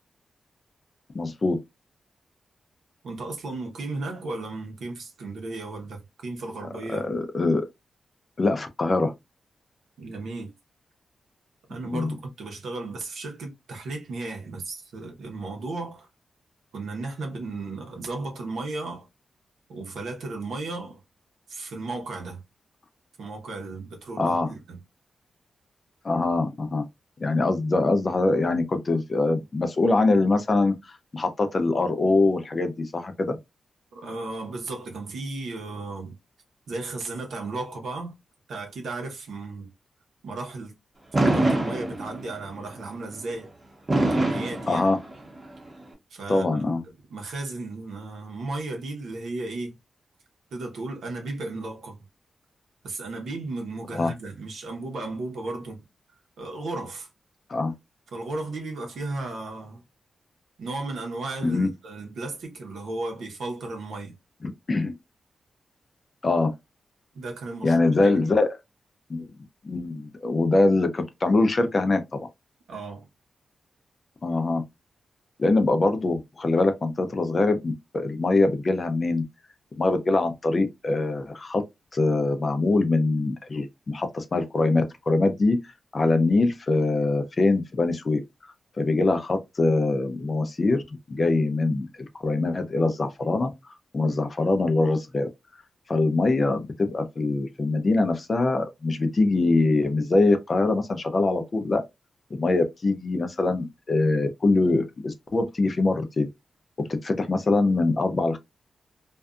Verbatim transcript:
مظبوط. وانت اصلا مقيم هناك ولا مقيم في اسكندرية ولا مقيم في الغربية؟ آه، آه، لا، في القاهرة. جميل. انا برضو مم. كنت بشتغل بس في شركة تحلية مياه، بس الموضوع كنا ان احنا بنظبط المية وفلاتر المية في الموقع ده، في موقع البترول اه، والجاز ده. اها، اها. يعني قصد قصد حضرتك- يعني كنت في- مسؤول عن ال- مثلا محطات الار او والحاجات دي، صح كده؟ آه بالظبط، كان في آه زي خزانات عملاقة بقى. انت اكيد عارف م- مراحل في إدارة المية بتعدي على مراحل عاملة ازاي، كميات يعني. اها. طبعا، اه. فمخازن آه، مية دي اللي هي ايه، تقدر تقول انابيب عملاقة، بس انابيب م- اه، مجهزة، مش انبوبة انبوبة برضو، آه، غرف. اه. فالغرف دي بيبقى فيها نوع من انواع ال- مم. البلاستيك اللي هو بيفلتر المية. اه. ده كان المشروع يعني زي بتاعي. زي وده اللي كنتوا بتعملوه الشركة هناك طبعا. اه. اها. لان بقى برضو خلي بالك منطقة راس غارب المية بتجيلها منين؟ المية بتجيلها عن طريق آه، خط آه، معمول من محطة اسمها الكريمات. الكريمات دي على النيل، في فين؟ في بني سويف. فبيجي لها خط آه، مواسير جاي من الكريمات الى الزعفرانة، ومن الزعفرانة لراس غارب. فالمية بتبقى في ال- في المدينة نفسها، مش بتيجي مش زي القاهرة مثلا شغالة على طول، لا. المية بتيجي مثلا آه، كل الاسبوع بتيجي فيه مرتين، وبتتفتح مثلا من اربع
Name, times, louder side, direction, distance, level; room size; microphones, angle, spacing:
voice 1, 1.1-1.6 6.9-7.6 8.4-9.1 11.9-12.1 24.2-24.5 26.0-26.8 27.2-33.4 44.7-45.0 46.3-46.8 53.9-54.1 57.5-57.7 61.4-61.7 64.4-64.9 66.2-66.5 67.6-68.6 69.1-69.3 69.6-72.3 74.2-74.6 75.4-79.2 79.7-81.6 81.9-85.6 85.9-88.2 88.8-91.9 92.2-93.5 93.9-95.3 95.9-101.8 102.3-106.3 106.8-108.4, left 2 dB, 35° left, 0.4 m, -23 dB
voice 2, 3.0-7.1 10.0-10.5 11.7-16.1 16.7-19.1 19.7-21.0 21.5-22.4 23.2-24.6 33.9-36.2 36.7-38.2 38.5-39.7 40.2-40.7 41.2-43.5 44.1-44.9 46.1-46.6 47.1-49.8 50.5-52.0 52.8-55.8 56.4-57.1 58.1-59.8 60.6-64.2 67.1-67.8 68.0-68.1 72.7-73.1, right 2 dB, 90° right, 0.9 m, -35 dB
Fireworks, 41.1-42.4 43.9-45.4, right 2 dB, 25° right, 0.8 m, -24 dB
2.6 x 2.3 x 2.3 m
wide cardioid pair, 135°, 0 cm